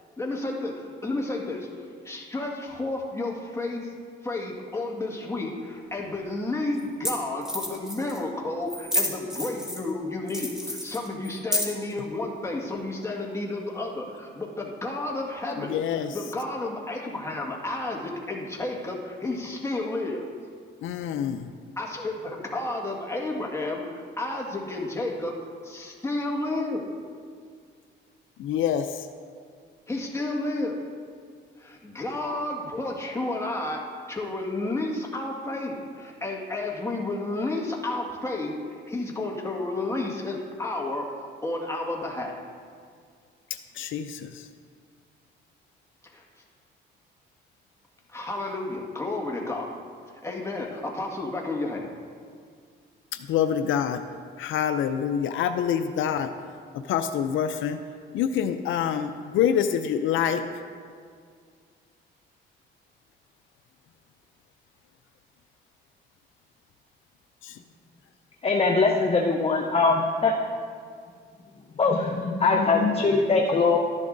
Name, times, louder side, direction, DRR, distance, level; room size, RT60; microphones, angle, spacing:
voice 1, 0.2-3.9 4.2-20.3 21.8-25.4 25.6-26.9 29.9-30.8 31.6-42.4 46.0-46.2 48.1-49.7 50.2-51.9, left 2 dB, 15° left, -1 dB, 1.7 m, -31 dB
sound 1, 6.0-6.1 6.8-6.9 7.0-7.1 7.4-8.2 8.7-9.9 10.3-11.9, left 1 dB, 5° right, 2.0 m, -30 dB
voice 2, 15.7-16.1 20.8-21.5 28.4-29.0 43.8-44.5 53.3-54.0 54.4-56.3 56.9-57.8 58.1-60.4 67.4-67.6, left 9 dB, 80° left, 8 dB, 0.5 m, -26 dB
voice 3, 68.4-70.3 71.7-73.8, left 4 dB, 30° left, 1 dB, 0.8 m, -22 dB
12.5 x 10.5 x 2.6 m, 2.1 s
cardioid pair, 90°, 20 cm